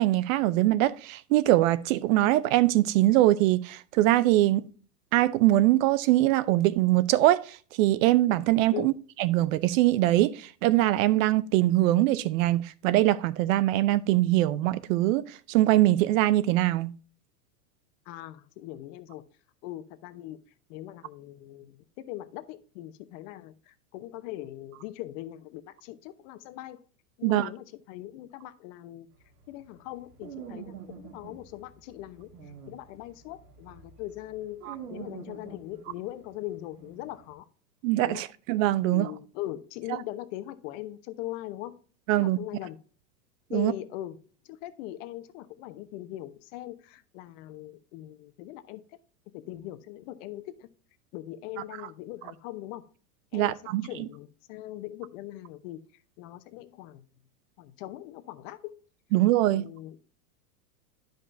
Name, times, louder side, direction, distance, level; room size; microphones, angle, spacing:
voice 1, 0.0-4.7 5.1-8.9 9.2-16.9 27.2-27.5 34.7-34.8 37.8-39.1 42.1-42.4 43.5-43.7 53.3-53.9 59.1-59.6, right 15 dB, 55° right, 0.7 m, -23 dB
voice 2, 18.0-19.2 19.6-20.4 20.7-26.8 27.2-29.1 29.5-37.5 38.0-38.2 38.8-41.8 42.1-42.8 43.5-44.2 44.4-48.8 49.3-50.7 51.1-52.9 53.3-57.0 57.6-58.8 59.4-60.0, left 14 dB, 55° left, 1.1 m, -40 dB
sound 1, 29.1-37.3, right 7 dB, 80° right, 2.1 m, -47 dB
12.0 x 5.3 x 2.6 m
hypercardioid pair, 110°, 47 cm